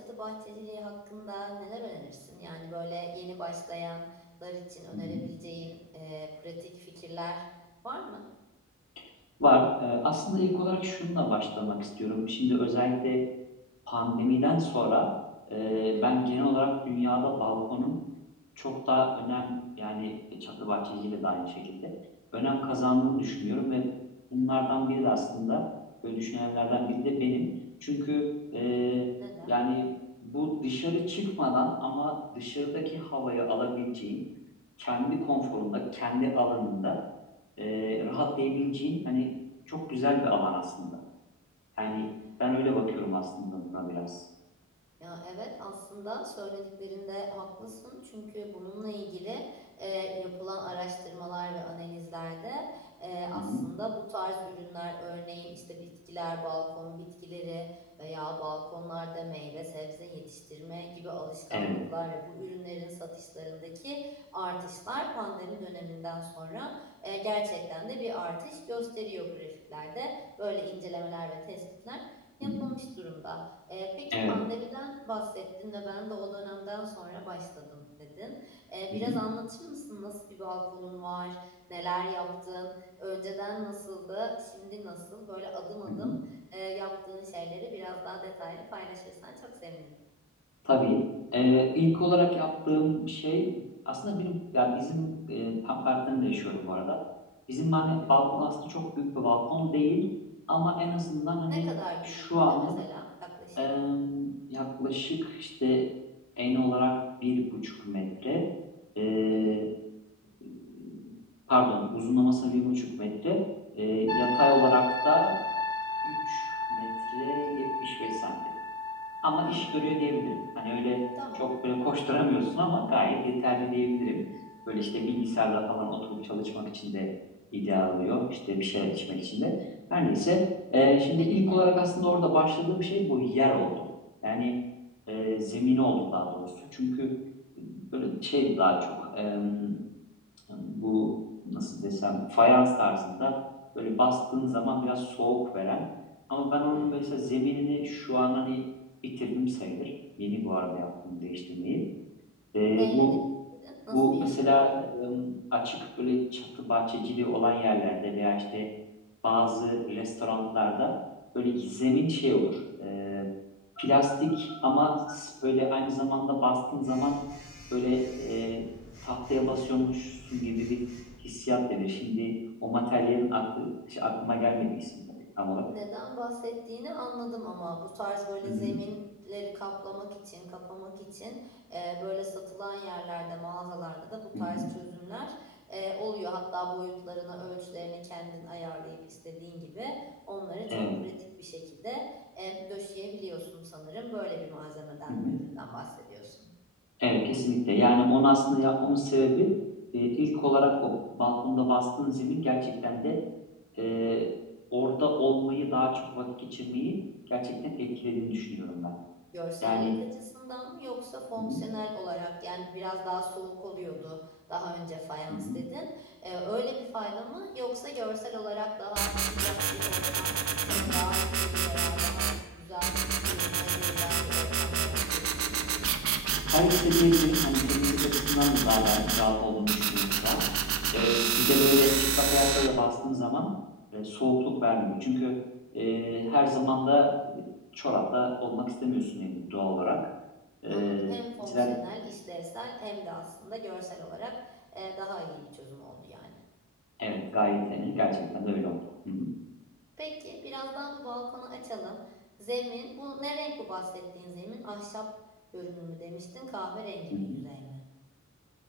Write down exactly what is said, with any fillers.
Bahçeciliği hakkında neler önerirsin? Yani böyle yeni başlayanlar için önerebileceğin e, pratik fikirler var mı? Var. Eee, aslında ilk olarak şununla başlamak istiyorum. Şimdi özellikle pandemiden sonra eee, ben genel olarak dünyada balkonun çok daha önem yani çatı bahçeciliği de aynı şekilde önem kazandığını düşünüyorum ve bunlardan biri de aslında böyle düşünenlerden biri de benim. Çünkü eee, Neden? yani bu dışarı çıkmadan ama dışarıdaki havayı alabileceğin, kendi konforunda, kendi alanında eee rahatlayabileceğin hani çok güzel bir alan aslında. Yani ben öyle bakıyorum aslında buna biraz. Ya evet, aslında söylediklerinde haklısın, çünkü bununla ilgili e, yapılan araştırmalar ve analizlerde e, Hı hı. aslında bu tarz ürünler, örneğin işte bitkiler, balkon bitkileri veya balkonlarda meyve sebze yetiştirme gibi Evet. alışkanlıklar ve bu ürünlerin satışlarındaki artışlar pandemi döneminden sonra e, gerçekten de bir artış gösteriyor grafiklerde. Böyle incelemeler ve tespitler Hı hı. yapılmış durumda. Eee, peki Evet. pandemiden bahsettin ve ben de o dönemden sonra başladım dedin. Eee, Hı biraz hı. anlatır mısın? Nasıl bir balkonun var? Neler yaptın? Önceden nasıldı? Şimdi nasıl? Böyle adım Hı hı. adım eee, yaptığın şeyleri biraz daha detaylı paylaşırsan çok sevinirim. Tabii. Eee, ilk olarak yaptığım şey aslında benim yani bizim, eee, tam Perte'de yaşıyorum bu arada. Bizim Hı hani hı. balkon aslında çok büyük bir balkon değil ama en azından Ne hani kadar şu büyüklüğünde anlık, mesela yaklaşık? emm, yaklaşık işte en olarak bir buçuk metre, Hı hı. eee, pardon uzunlaması bir buçuk metre, eee, yatay olarak da üç metre yetmiş beş santim. Ama iş Anladım. görüyor diyebilirim. Hani öyle Tamam. çok böyle koşturamıyorsun ama gayet yeterli diyebilirim. Böyle işte bilgisayarda falan oturup çalışmak için de ideal oluyor. İşte bir şeyler içmek için de. Her neyse. Eee, şimdi Ne ilk gibi? olarak aslında orada başladığım şey bu yer oldu. Yani eee, zemini oldu daha doğrusu. Çünkü böyle şey daha çok emm, bu nasıl desem fayans tarzında böyle bastığın zaman biraz soğuk veren ama ben onun Hımm. mesela zeminini şu an hani bitirdim sayılır. Yeni bu arada yaptım değiştirmeyi. Eee, Neyle bu değiştirdin? Nasıl bu bir işlem mesela, yaptın? ımm, açık böyle çatı bahçeciliği olan yerlerde veya, işte, bazı restoranlarda böyle zemin şey olur, eee, plastik ama s böyle aynı zamanda bastığın zaman böyle, eee, tahtaya basıyormuşsun gibi bir hissiyat verir. Şimdi o materyalin aklı şey, aklıma gelmedi ismi tam olarak. Neden bahsettiğini anladım, ama bu tarz Hı böyle hı. zeminleri kaplamak için, kapamak için, eee, böyle satılan yerlerde, mağazalarda da bu Hı hı. tarz çözümler, eee, oluyor. Hatta boyutlarını, ölçülerini kendin ayarlayıp istediğin gibi onları çok Evet. pratik bir şekilde, eee, döşeyebiliyorsun sanırım. Böyle bir Hı malzemeden, bir hı. üründen bahsediyorsun. Evet, kesinlikle. Yani onu aslında yapmamın sebebi, eee, ilk olarak o balkonda bastığın zemin gerçekten de, eee, orada olmayı, daha çok vakit geçirmeyi gerçekten etkilediğini düşünüyorum ben. Görsellik Yani. açısından mı, yoksa Hı hı. fonksiyonel olarak? Yani biraz daha soğuk oluyordu daha önce Hı fayans hı. dedin. Eee, öyle bir fayda mı, yoksa görsel olarak daha sıcak bir ortam, seni daha içeri veya daha güzel görünüme yayılan bir ortam yaratıyor mu? Her ikisi de diyebilirim. Hani temizlik açısından da daha rahat rahat olduğunu düşünüyorum şu an. Eee, bir de böyle çıplak ayaklarla bastığın zaman, eee, soğukluk vermiyor. Çünkü, eee, her zaman da, eee, çorapla olmak istemiyorsun evde doğal olarak. Anladım. Eee, Hem mesela. fonksiyonel, işlevsel, hem de aslında görsel olarak eee, daha iyi bir çözüm oldu yani. Evet, gayet hani gerçekten de öyle oldu. Hı hı. Peki, birazdan bu balkonu açalım. Zemin, bu ne renk bu bahsettiğin zemin? Ahşap görünümü demiştin, kahverengi Hı bir hı. yüzey mi?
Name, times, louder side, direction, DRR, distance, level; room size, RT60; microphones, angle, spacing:
voice 1, 0.0-7.4 7.8-8.2 15.9-16.0 29.2-29.6 41.8-42.1 45.0-72.0 72.4-82.7 83.0-86.1 86.5-89.9 97.8-98.1 101.5-102.2 102.5-103.7 109.3-109.6 119.4-119.9 121.2-121.5 123.4-123.7 125.0-125.3 131.2-131.6 136.6-136.7 146.7-147.0 152.7-153.1 153.5-154.3 154.6-154.8 175.7-196.5 209.3-220.3 220.7-223.0 223.3-225.7 231.2-231.5 240.7-246.3 250.0-255.1 255.5-257.8, right 1 dB, 15° right, -4 dB, 2.6 m, -39 dB
voice 2, 9.4-13.2 13.9-15.1 15.5-17.9 18.6-20.1 20.4-21.5 22.3-23.8 24.3-25.6 26.0-27.5 27.8-28.2 28.5-29.1 29.5-29.9 30.2-34.2 34.8-37.0 37.6-39.3 39.7-40.9 41.8-42.0 42.4-44.2 53.3-53.6 61.5-61.7 72.4-72.7 74.1-74.3 79.0-79.1 86.0-86.1 90.6-91.0 91.3-93.6 93.9-97.0 97.5-100.0 100.5-101.7 102.3-102.7 103.6-105.8 106.4-106.9 107.2-108.4 108.9-109.6 110.7-110.9 111.5-113.4 113.7-115.4 116.0-118.4 119.2-121.0 121.4-124.2 124.7-127.1 127.5-129.5 129.9-130.4 130.7-133.7 134.2-134.5 135.1-136.5 136.8-137.1 137.6-139.8 140.5-141.1 141.4-143.3 143.7-145.8 146.3-148.6 149.2-149.9 150.2-151.8 152.5-153.1 153.9-158.7 159.2-160.9 161.3-163.3 163.8-167.2 167.7-168.6 169.0-170.8 171.2-172.3 172.6-174.9 175.4-175.6 178.4-178.7 184.3-184.6 190.7-190.9 195.1-195.3 197.0-199.5 199.9-203.2 203.8-204.3 204.7-206.3 206.5-207.0 207.3-209.0 209.6-209.9 211.5-211.6 215.3-215.5 220.7-220.9 226.5-230.4 230.9-233.5 233.9-235.3 235.7-237.5 237.8-240.0 240.6-241.1 241.5-241.7 247.0-248.8 249.0-249.3 257.1-257.2, left 1 dB, 70° left, -1 dB, 2.9 m, -27 dB
sound 1, 114.1-125.8 126.1-126.5, left 3 dB, 20° left, 0.5 m, -35 dB
Telephone, 163.8-165.1 166.8-171.2, left 1 dB, 85° left, 5.2 m, -48 dB
sound 2, 219.0-222.4 222.8-229.3 229.7-232.7, right 7 dB, 80° right, 1.0 m, -29 dB
15.0 x 7.4 x 5.9 m, 0.93 s
head